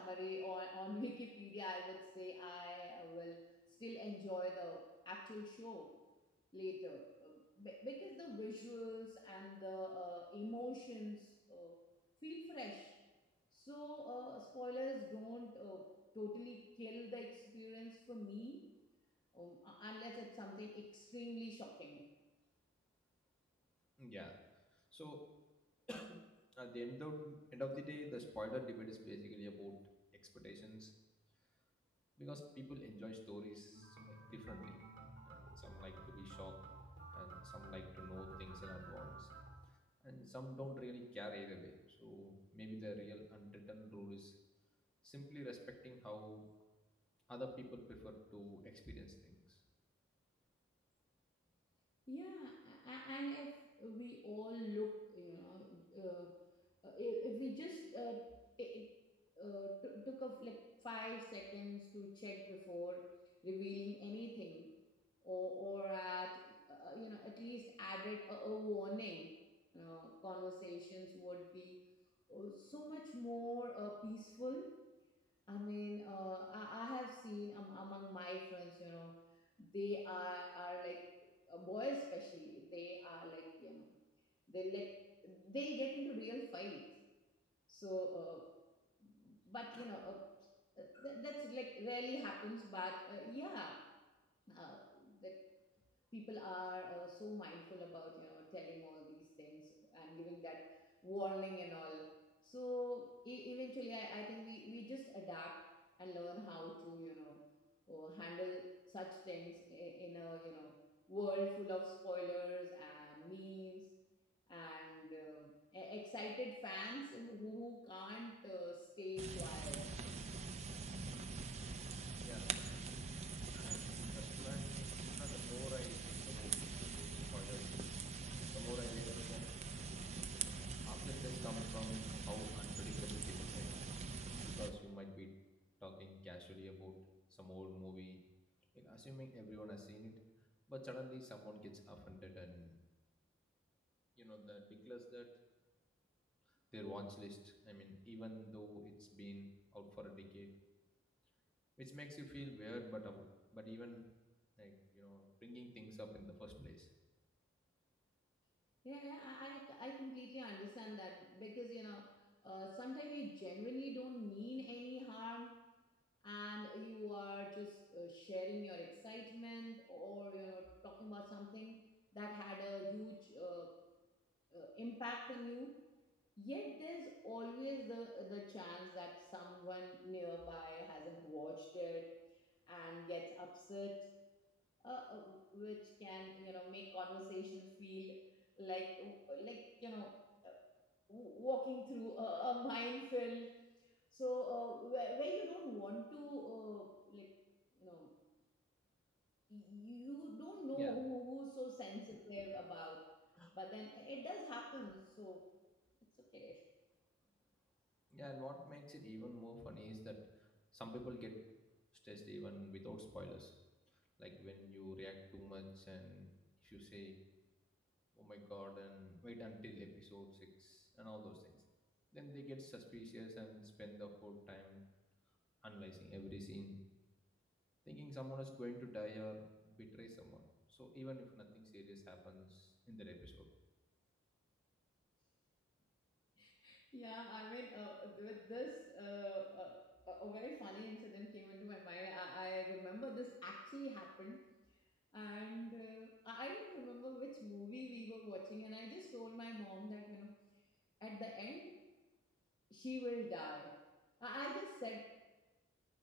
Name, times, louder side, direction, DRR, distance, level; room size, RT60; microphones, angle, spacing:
voice 1, 0.0-3.5 3.8-5.9 6.5-11.8 12.2-13.0 13.5-15.9 16.1-18.6 19.3-22.0 52.1-56.3 56.8-58.3 58.6-58.9 59.4-63.1 63.4-64.7 65.2-69.3 69.7-71.8 72.3-74.7 75.5-83.9 84.5-84.9 85.2-86.9 87.7-88.5 89.0-90.3 90.8-93.9 94.5-95.4 96.1-100.8 101.0-102.1 102.4-105.7 106.0-107.4 107.9-110.8 111.1-113.9 114.5-119.9 123.5-123.6 158.8-162.2 162.4-165.6 166.2-171.8 172.1-173.7 174.5-175.8 176.4-182.1 182.7-184.1 184.8-188.2 188.6-190.1 190.4-190.6 191.1-193.5 194.1-197.3 197.8-198.1 199.5-203.1 203.5-205.5 206.3-206.6 236.4-244.4 245.1-250.3 251.0-251.7 252.7-253.8 254.2-255.0, left 1 dB, 25° left, 0 dB, 1.0 m, -47 dB
voice 2, 24.0-24.4 24.9-25.2 25.9-26.3 26.5-29.8 30.3-30.9 32.2-34.8 35.2-36.5 37.1-39.3 40.0-44.3 45.0-46.5 47.3-49.6 89.7-89.9 122.2-122.5 123.6-129.4 130.9-133.8 134.4-135.3 135.8-136.9 137.3-138.2 138.7-140.1 140.7-142.8 144.2-145.3 146.7-150.5 151.8-153.3 153.5-154.0 154.6-156.9 200.7-200.9 203.3-203.6 208.1-211.4 212.0-213.6 214.2-216.3 216.6-217.2 218.1-221.6 222.1-224.8 225.6-226.8 227.9-233.4, equal, 5° left, 0 dB, 1.5 m, -51 dB
sound 1, 33.7-39.6, right 2 dB, 65° right, 1.9 m, -54 dB
sound 2, 119.2-134.7, right 4 dB, 35° right, 0.6 m, -45 dB
10.5 x 9.1 x 5.4 m, 1.2 s
head